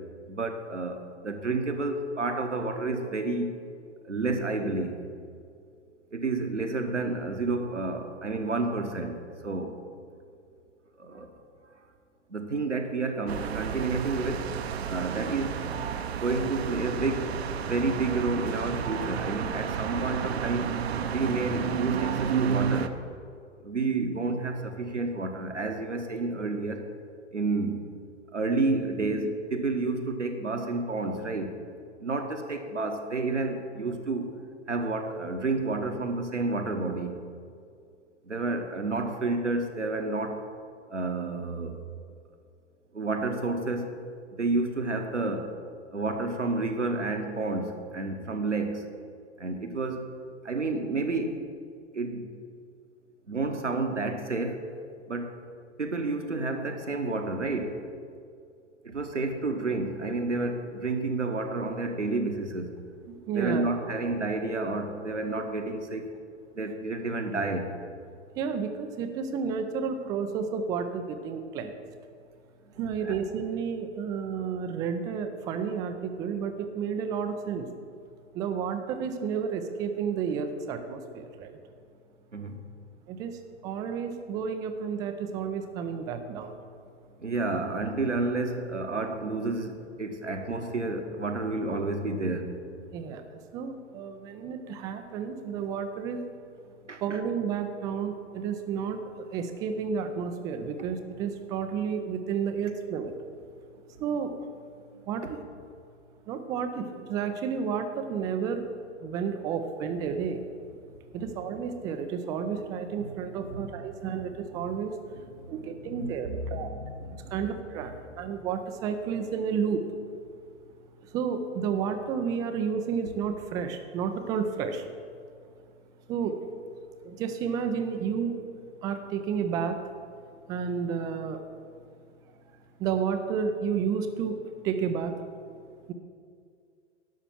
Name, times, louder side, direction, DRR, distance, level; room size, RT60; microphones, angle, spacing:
voice 1, 0.3-3.5 4.1-5.0 6.1-9.1 9.4-9.8 11.0-11.3 12.3-14.5 14.9-15.6 16.2-20.7 21.1-22.9 23.6-26.8 27.3-27.8 28.3-31.5 32.0-34.3 34.7-37.2 38.3-40.4 40.9-41.7 42.9-43.9 44.3-45.5 45.9-48.9 49.4-50.1 50.4-51.4 51.9-52.3 53.3-54.7 55.1-55.3 55.8-57.8 58.8-62.8 63.3-66.1 66.5-67.7 73.0-73.2 82.3-82.6 87.2-92.6 96.9-97.2 113.0-113.1 113.5-113.7 114.5-114.7 115.5-117.3, right 3 dB, 85° right, 5 dB, 1.2 m, -30 dB
sound 1, 13.3-22.9, right 7 dB, 60° right, 0.7 m, -31 dB
voice 2, 63.1-63.7 68.4-71.8 72.8-77.7 78.3-81.6 83.1-86.6 92.9-93.2 93.5-96.2 97.0-99.0 99.3-103.1 104.0-104.4 105.1-105.4 106.3-108.7 109.0-110.4 111.1-115.0 115.5-116.7 117.3-119.8 121.0-124.9 126.1-126.4 127.0-128.5 128.8-129.8 130.5-131.4 132.8-134.4 134.6-135.1 135.9-136.0, right 6 dB, 10° right, 7 dB, 0.3 m, -31 dB
11.5 x 5.9 x 7.2 m, 2.3 s
figure-of-eight pair, 105°, 35 cm